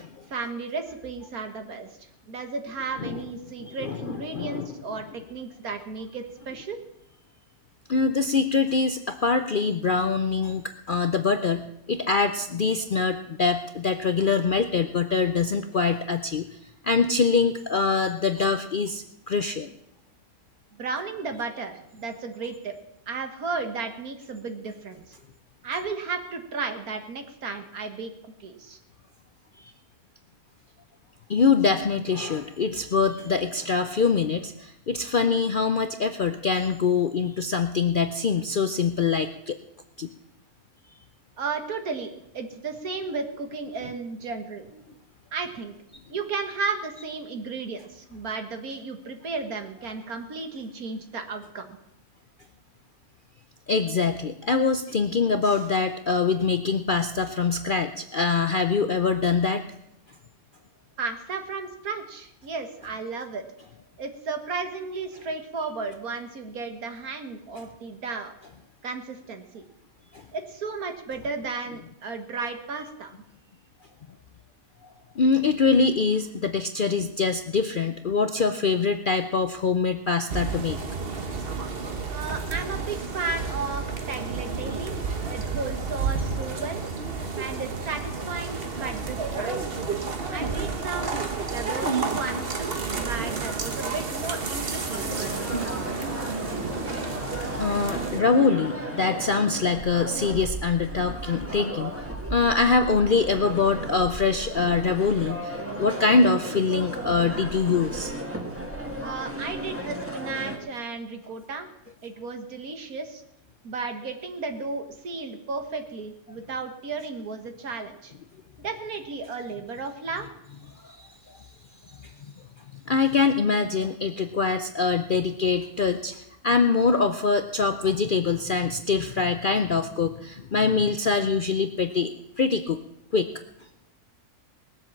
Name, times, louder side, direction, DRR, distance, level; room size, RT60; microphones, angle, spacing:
voice 1, 0.3-1.9 2.2-6.8 20.7-22.7 23.1-25.2 25.6-28.8 41.4-44.8 45.3-45.7 46.1-51.8 61.0-63.4 64.0-68.3 68.8-69.6 70.3-73.1 82.1-84.9 85.2-86.8 87.4-89.6 90.3-91.1 91.5-95.1 109.0-111.7 112.0-113.2 113.6-118.1 118.6-120.3, right 4 dB, 70° right, 6 dB, 1.9 m, -34 dB
voice 2, 3.7-4.0 4.3-4.7 7.9-16.5 16.8-19.7 29.6-29.7 31.3-39.6 40.0-40.1 53.7-59.6 70.1-70.2 75.2-80.8 97.5-102.0 102.3-108.1 120.8-121.4 122.0-122.3 122.9-132.8 133.1-133.3, left 5 dB, 55° left, 8 dB, 0.5 m, -24 dB
sound 1, 80.3-98.2, right 4 dB, 40° right, 1.4 m, -31 dB
sound 2, 94.9-110.6, right 1 dB, 10° right, 1.7 m, -35 dB
19.5 x 7.7 x 7.3 m, 0.81 s
omnidirectional pair, 1.6 m